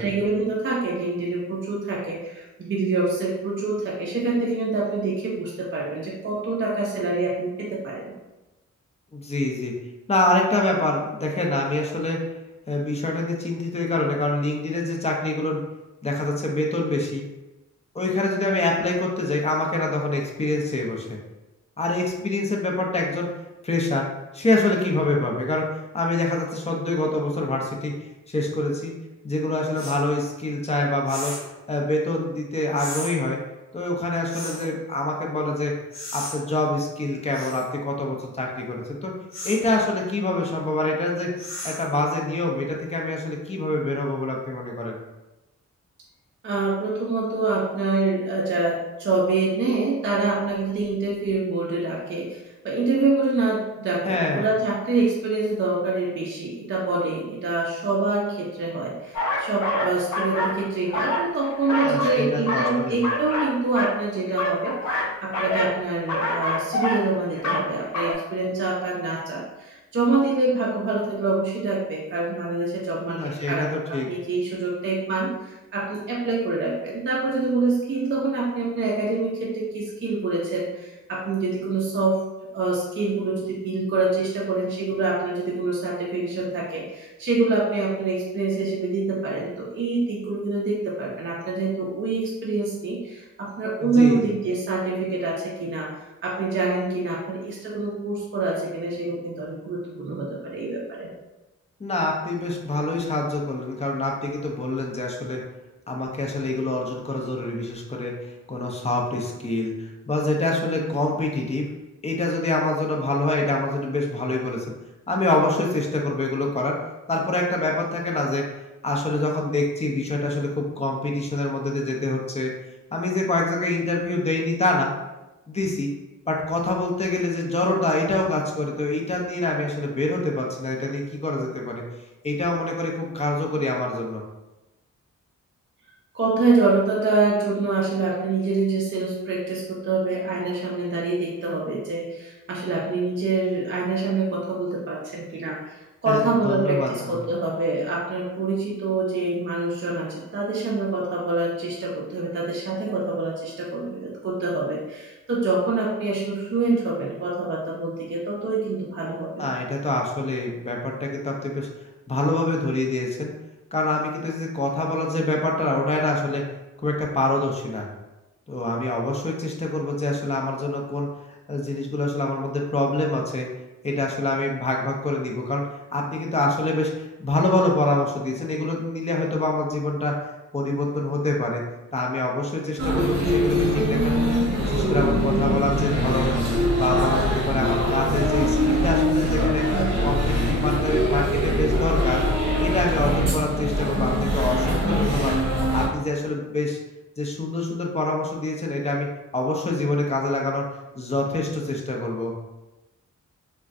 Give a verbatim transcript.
এগুলো কিন্তু থাকে LinkedIn এ প্রচুর থাকে। BDJobs এ প্রচুর থাকে। সেখান থেকে কিন্তু আপনি দেখে বুঝতে পারবেন যে কত টাকা সেলারি আপনি পেতে পারেন। জি, জি। না আরেকটা ব্যাপার দেখেন আমি আসলে অ্যা বিষয়টাতে চিন্তিত এই কারণে কারণ LinkedIn এর যে চাকরিগুলোর দেখা যাচ্ছে বেতন বেশি, ওইখানে যদি আমি এপ্লাই করতে যাই আমাকে না তখন এক্সপেরিয়েন্স চেয়ে বসে। আর এক্সপেরিয়েন্স এর ব্যাপারটা একজন ফ্রেশার সে আসলে কিভাবে পাবে? কারণ আমি দেখা যাচ্ছে সদ্যই গত বছর ভার্সিটি শেষ করেছি। যেগুলো আসলে ভালো স্কিল চায় বা ভালো অ্যা বেতন দিতে আগ্রহী হয়। তো ওখানে আসলে যে আমাকে বলে যে, "আপনার জব স্কিল কেমন? আপনি কত বছর চাকরি করেছেন?" তো এটা আসলে কিভাবে সম্ভব? আর এটার যে একটা বাজে নিয়ম এটা থেকে আমি আসলে কিভাবে বের হবো বলে আপনি মনে করেন? আ প্রথমত আপনার আ যারা জবে নেয় তারা আপনাকে যদি ইন্টারভিউ বোর্ডে ডাকে বা ইন্টারভিউ বোর্ডে না ডাকুক, হ্যাঁ, ওরা চাকরির এক্সপেরিয়েন্স দরকারের বেশি। এটা বলেই। এটা সবার ক্ষেত্রে হয়। সব আ স্টুডেন্টদের ক্ষেত্রেই হয়। তো তখন না হচ্ছে যে সেটা তো ইন্টারভিউ আসলেই। দেখলেও কিন্তু আপনার যেটা হবে, আপনাকে আপনার আ সিভিটা জমা দিতে হবে। আপনার এক্সপেরিয়েন্স চাক আর না চাক। জমা দিলে ভাগ্য ভালো থাকলে অবশ্যই ডাকবে। কারণ বাংলাদেশের জব না মার্কেট সেটা খারাপ। তো ঠিক। আপনি যেই সুযোগটাই পান আপনি এপ্লাই করে রাখবেন। তারপর যদি বলে স্কিল তখন আপনি আপনার একাডেমিক ক্ষেত্রে কি স্কিল করেছেন, আপনি যদি কোন সফট আ স্কিল গুলো যদি বিল্ড করার চেষ্টা করেন, সেগুলো আপনার যদি কোন সার্টিফিকেশন থাকে, সেগুলো আপনি আপনার এক্সপেরিয়েন্স হিসেবে দিতে পারেন। তো এই দিকগুলো কিন্তু দেখতে পারবেন। আপনার যেহেতু ওই এক্সপেরিয়েন্স নেই, আপনার জি, অন্যান্য জি। দিক দিয়ে সার্টিফিকেট আছে কিনা, আপনি জানেন কিনা, আপনার এক্সট্রা কোন কোর্স করা আছে কিনা, সেগুলো কিন্তু অনেক গুরুত্বপূর্ণ হতে পারে এই ব্যাপারে। না, আপনি বেশ ভালোই সাহায্য করলেন। কারণ আপনি কিন্তু বললেন যে আসলে আমাকে আসলে এগুলো অর্জন করা জরুরি। বিশেষ করে কোনো সফট স্কিল বা যেটা আসলে কম্পিটিটিভ এটা যদি আমার জন্য ভালো হয় এটা আমার জন্য বেশ ভালোই বলেছেন। আমি অবশ্যই চেষ্টা করব এগুলো করার। তারপরে একটা ব্যাপার থাকে না যে আসলে যখন দেখছি বিষয়টা আসলে খুব কম্পিটিশন এর মধ্যে দিয়ে যেতে হচ্ছে। আমি যে কয়েক জায়গায় ইন্টারভিউ দেইনি তা না, দিছি। বাট কথা বলতে গেলে যে জড়তা এটাও কাজ করে। তো এইটা নিয়ে না আমি আসলে বের হতে পারছি না। এটা নিয়ে কি করা যেতে পারে? এটাও মনে করি খুব কার্যকরী আমার জন্য। কথায় জড়তাটার জন্য আসলে আপনি নিজে, নিজে সেলফ প্র্যাকটিস করতে হবে। আয়নার সামনে দাঁড়িয়ে দেখতে হবে যে আসলে আপনি নিজের আয়নার সামনে কথা বলতে পারছেন কিনা। হ্যাঁ, কথা বলার ধন্যবাদ, প্র্যাকটিস করতে ধন্যবাদ। হবে। আপনার পরিচিত যে মানুষজন আছে তাদের সামনে কথা বলার চেষ্টা করতে হবে। তাদের সাথে কথা বলার চেষ্টা করবে করতে হবে। তো যখন আপনি আসলে ফ্লুয়েন্ট হবেন কথাবার্তা বলতে গিয়ে ততই কিন্তু ভালো হবে। না, এটা তো আসলেই ব্যাপারটা কিন্তু আপনি বেশ ভালোভাবে ধরিয়ে দিয়েছেন। কারণ আমি কিন্তু এই যে কথা বলার যে ব্যাপারটা না ওটায় না আসলে খুব একটা পারদর্শী না। তো আমি অবশ্যই চেষ্টা করব যে আসলে আমার জন্য কোন আ জিনিসগুলো আসলে আমার মধ্যে প্রবলেম আছে, এটা আসলে আমি ভাগ, ভাগ করে নিব। কারণ আপনি কিন্তু আসলে বেশ ভালো, ভালো পরামর্শ দিয়েছেন। এগুলো নিলে হয়তোবা আমার জীবনটা পরিবর্তন হতে পারে। তা আমি অবশ্যই চেষ্টা করব বিষয়গুলোকে ঠিক রাখার। বিশেষ করে আমার কথা বলার যে ধরন বা আমার হতে পারে আমার কাজের যে স্কিলটা আসলে যেখানে কম্পিটিটিভ মার্কে মার্কেটে বেশ দরকার, এটা আমি অর্জন করার চেষ্টা করব। আপনাকে অসংখ্য ধন্যবাদ। আপনি যে আসলে বেশ যে সুন্দর, সুন্দর পরামর্শ দিয়েছেন এটা আমি অবশ্যই জীবনে কাজে লাগানোর যথেষ্ট চেষ্টা করব।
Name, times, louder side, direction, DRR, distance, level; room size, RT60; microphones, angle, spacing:
voice 1, 0.0-8.1 46.4-52.4 52.6-82.2 82.5-101.1 136.1-159.5 189.7-190.0, right 3 dB, 40° right, -3 dB, 0.5 m, -25 dB
voice 2, 9.1-9.7 10.1-12.2 12.7-15.6 16.0-17.3 17.9-21.2 21.8-23.3 23.6-24.1 24.3-25.7 25.9-27.9 28.3-28.9 29.2-31.3 31.7-33.4 33.7-35.7 36.1-39.1 39.4-41.3 41.6-45.0 54.0-54.5 61.8-63.0 73.2-74.1 93.8-94.2 101.8-105.4 105.9-111.7 112.0-114.6 115.1-116.8 117.1-118.4 118.8-122.5 122.9-124.9 125.5-125.9 126.3-131.8 132.2-134.2 146.0-147.1 159.4-161.7 162.1-163.3 163.7-166.4 166.8-167.8 168.5-171.1 171.5-173.5 173.8-175.6 175.9-180.2 180.5-181.6 181.9-184.1 184.6-189.7 190.0-192.2 192.6-195.4 195.7-196.8 197.2-199.1 199.3-200.7 200.9-202.3, left 2 dB, 20° left, 0 dB, 0.5 m, -25 dB
sound 1, 29.7-30.0 31.0-31.5 32.7-33.1 34.3-34.7 35.9-36.3 37.3-37.7 39.3-39.6 41.4-41.9, left 1 dB, 45° left, 1.0 m, -35 dB
sound 2, 59.1-60.6 60.9-62.2 62.5-64.0 64.3-65.8 66.1-67.1 67.3-67.7 67.9-68.1, left 1 dB, 65° left, 0.6 m, -26 dB
sound 3, 182.8-195.9, equal, 60° right, 0.9 m, -22 dB
3.7 x 2.2 x 2.4 m, 1.0 s
wide cardioid pair, 95°, 30 cm